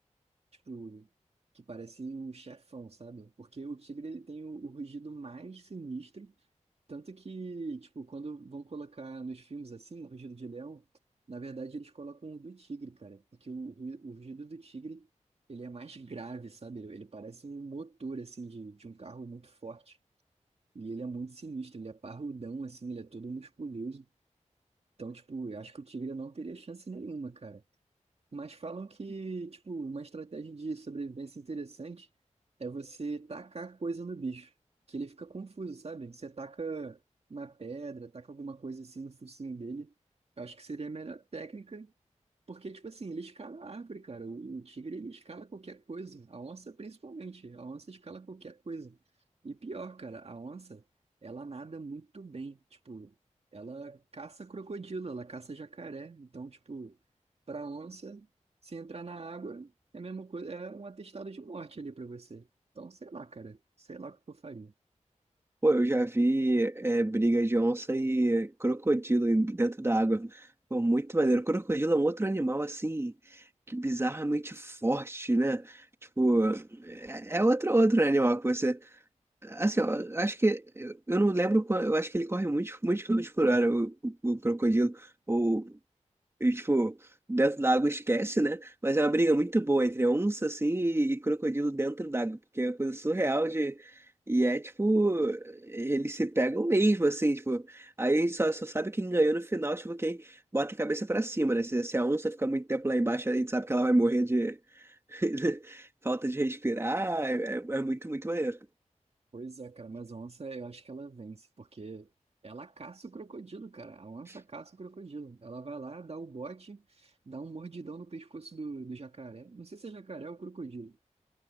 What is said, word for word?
Tipo, que parece o chefão, sabe? Porque o tigre ele tem o, o rugido mais sinistro, tanto que, tipo, quando vão colocar nos filmes assim, o rugido de leão, na verdade eles colocam o do tigre, cara, porque o, ru- o rugido do tigre, ele é mais grave, sabe? Ele, ele parece um motor, assim, de, de um carro muito forte. E ele é muito sinistro, ele é parrudão, assim, ele é todo musculoso. Então, tipo, eu acho que o tigre não teria chance nenhuma, cara. Mas falam que, tipo, uma estratégia de sobrevivência interessante é você tacar coisa no bicho, que ele fica confuso, sabe? Você taca uma pedra, taca alguma coisa assim no focinho dele. Eu acho que seria a melhor técnica, porque, tipo assim, ele escala a árvore, cara. O, o tigre, ele escala qualquer coisa. A onça, principalmente. A onça escala qualquer coisa. E pior, cara, a onça, ela nada muito bem. Tipo, ela caça crocodilo, ela caça jacaré. Então, tipo, pra onça, se entrar na água, é a mesma coisa, é um atestado de morte ali pra você. Então, sei lá, cara. Sei lá o que eu faria. Pô, eu já vi é, briga de onça e crocodilo em- dentro da água. Pô, muito maneiro. Crocodilo é um outro animal, assim, que bizarramente forte, né? Tipo, é é outro, outro animal que você. Assim, ó, eu acho que. Eu eu não lembro quando. Eu acho que ele corre muitos muitos quilômetros por hora, o, o, o crocodilo. Ou, e, tipo, dentro da água esquece, né? Mas é uma briga muito boa entre onça, assim, e, e crocodilo dentro d'água, porque é uma coisa surreal de. E é tipo. Eles se pegam mesmo, assim, tipo. Aí a gente só, só sabe quem ganhou no final, tipo, quem bota a cabeça pra cima, né? Se, se a onça ficar muito tempo lá embaixo, a gente sabe que ela vai morrer de. Falta de respirar. É, é é muito, muito maneiro. Pois é, cara, mas a onça eu acho que ela vence, porque ela caça o crocodilo, cara. A onça caça o crocodilo. Ela vai lá, dá o bote, dá um mordidão no pescoço do, do jacaré. Não sei se é jacaré ou crocodilo.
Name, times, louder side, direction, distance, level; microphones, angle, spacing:
voice 1, 0.7-1.1 1.5-6.3 6.9-10.8 11.3-15.1 15.5-20.0 20.7-24.1 25.0-27.6 28.3-32.1 32.6-34.5 34.9-37.0 37.3-39.9 40.4-41.9 42.5-49.0 49.4-50.8 51.2-53.1 53.5-57.0 57.5-58.3 58.6-62.5 62.8-64.7 109.3-112.1 112.4-121.0, right 3 dB, 55° right, 2.1 m, -42 dB
voice 2, 65.6-75.8 76.2-78.9 79.4-85.8 86.4-87.0 87.3-93.9 94.3-104.6 105.1-108.6, right 1 dB, 20° right, 2.2 m, -27 dB
wide cardioid pair, 85°, 13 cm